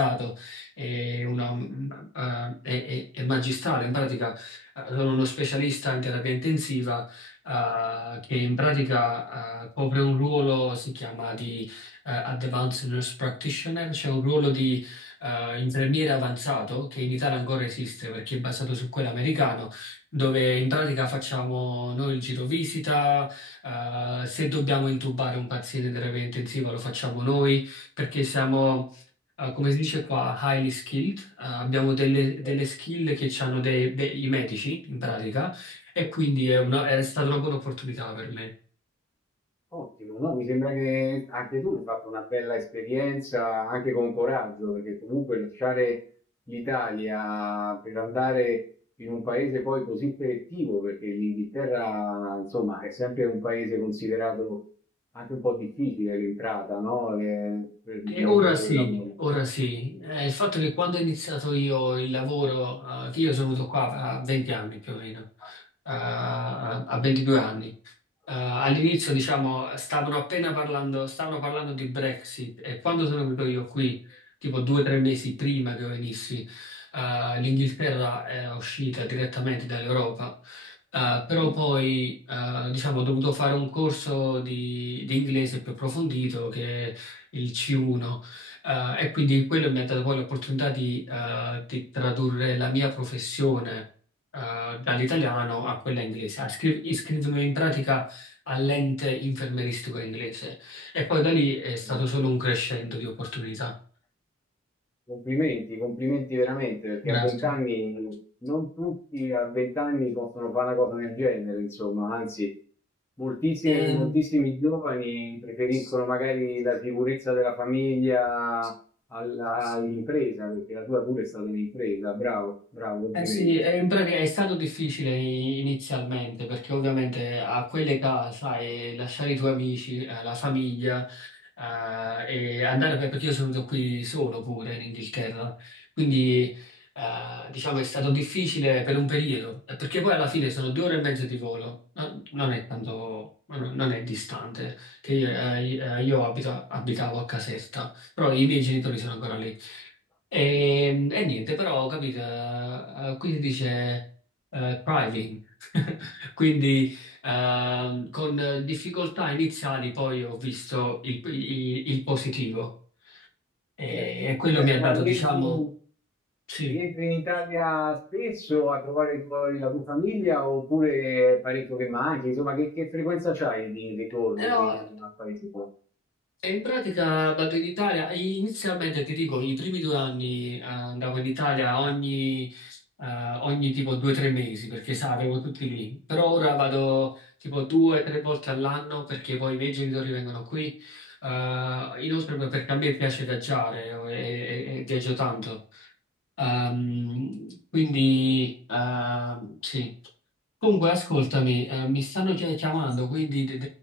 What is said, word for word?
e una, uh, è, è magistrale, in pratica uh, sono uno specialista in terapia intensiva uh, che in pratica uh, copre un ruolo, si chiama di uh, Advanced Nurse Practitioner, cioè un ruolo di uh, infermiere avanzato che in Italia ancora esiste perché è basato su quello americano, dove in pratica facciamo noi il giro visita, uh, se dobbiamo intubare un paziente in terapia intensiva lo facciamo noi perché siamo... Uh, come si dice qua, highly skilled, uh, abbiamo delle, delle skill che hanno dei, dei, i medici in pratica e quindi è, una, è stata una buona opportunità per me. Ottimo, no? Mi sembra che anche tu hai fatto una bella esperienza anche con coraggio, perché comunque lasciare l'Italia per andare in un paese poi così selettivo, perché l'Inghilterra insomma è sempre un paese considerato anche un po' difficile l'entrata, no? Le, per, E ora sì, ora sì. Eh, il fatto che quando ho iniziato io il lavoro, eh, che io sono venuto qua a venti anni più o meno, eh, a ventidue anni, eh, all'inizio diciamo stavano appena parlando, stavano parlando di Brexit e quando sono venuto io qui, tipo due o tre mesi prima che io venissi, eh, l'Inghilterra era uscita direttamente dall'Europa. Uh, però poi uh, diciamo, ho dovuto fare un corso di, di inglese più approfondito che è il C uno uh, e quindi quello mi ha dato poi l'opportunità di, uh, di tradurre la mia professione uh, dall'italiano a quella inglese, Iscri- iscrivermi in pratica all'ente infermeristico inglese e poi da lì è stato solo un crescendo di opportunità. Complimenti, complimenti veramente, perché a vent'anni non tutti a vent'anni possono fare una cosa del genere, insomma, anzi moltissimi, Eh, moltissimi giovani preferiscono magari la sicurezza della famiglia alla- all'impresa, perché la tua pure è stata un'impresa, bravo, bravo, Eh sì, complimenti. è, in pratica è stato difficile i- inizialmente perché ovviamente a quell'età, sai, lasciare i tuoi amici, eh, la famiglia, eh, e andare per- perché io sono venuto qui solo pure in Inghilterra, quindi eh, diciamo è stato difficile per un periodo, eh, perché poi alla fine sono due ore e mezzo di volo, no- non è tanto, non non è distante, che io, eh, io io abito- abitavo a Caserta, però i miei genitori sono ancora lì. E, e niente, però, capito, eh, qui si dice eh, thriving, quindi ehm, con difficoltà iniziali poi ho visto il, il- il positivo e, e quello mi Beh, ha ma dato, diciamo, rientri, sì. rientri in Italia spesso a trovare i tuoi- la tua famiglia oppure è parecchio che manchi? Insomma, che, che frequenza c'hai di ritorno Però qui al paese tuo? E in pratica vado in Italia, inizialmente ti dico, i primi due anni eh, andavo in Italia ogni, eh, ogni tipo due o tre mesi perché sai, avevo tutti lì, però ora vado tipo due o tre volte all'anno perché poi i miei genitori vengono qui, eh, inoltre perché a me piace viaggiare e, e- e viaggio tanto. Ehm, quindi ehm, sì. Comunque ascoltami, eh, mi stanno chi- chiamando, quindi... de- de-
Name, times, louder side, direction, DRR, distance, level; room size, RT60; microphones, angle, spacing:
voice 1, 0.0-28.8 29.4-38.5 58.1-58.9 59.2-67.7 68.3-93.8 94.3-103.7 107.0-107.5 113.6-114.2 119.6-119.7 123.1-149.9 150.3-154.0 154.5-155.4 155.7-162.7 163.1-163.2 163.8-165.6 166.5-166.8 174.4-174.8 176.4-195.9 196.4-199.9 200.6-203.7, left 2 dB, 80° left, -1 dB, 0.9 m, -27 dB
voice 2, 39.7-46.0 46.5-48.6 49.0-54.6 55.1-59.1 65.4-65.5 81.3-81.5 95.3-95.4 101.9-102.0 105.1-108.2 108.4-112.5 113.2-118.7 119.1-123.5 163.9-164.3 164.6-165.7 166.7-174.8 175.2-175.7, left 2 dB, 15° left, -2 dB, 0.5 m, -28 dB
3.3 x 2.4 x 2.7 m, 0.42 s
head